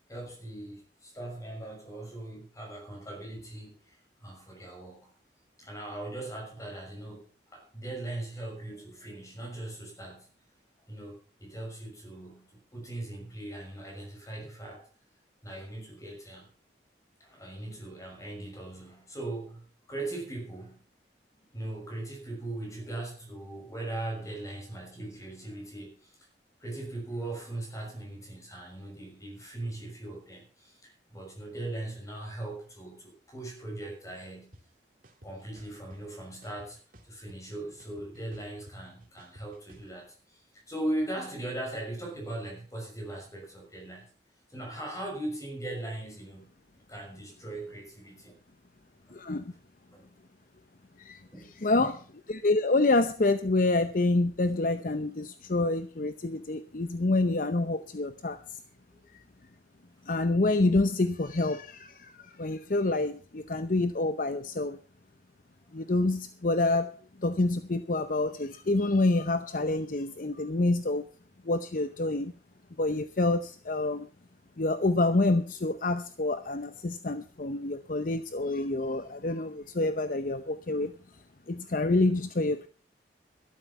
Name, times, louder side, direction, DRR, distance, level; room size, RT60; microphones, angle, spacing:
voice 1, 0.1-5.1 5.6-10.3 10.9-14.9 15.4-16.5 17.2-20.8 21.4-26.2 26.6-34.6 35.2-36.8 37.0-44.1 44.5-46.5 46.9-48.4 49.1-49.2 49.9-50.1 51.3-52.0, right 1 dB, 20° left, 2 dB, 6.1 m, -39 dB
sound 1, 34.5-34.6 35.0-36.0 36.4-37.5 37.8-39.9, equal, 50° right, 2.8 m, -54 dB
voice 2, 49.1-49.5 51.0-51.2 51.6-51.9 52.3-58.4 60.1-64.8 65.7-66.9 67.2-71.0 71.4-72.3 72.8-74.1 74.6-80.9 81.5-82.7, left 2 dB, 50° left, 11 dB, 0.7 m, -27 dB
12.5 x 12.0 x 5.8 m, 0.39 s
head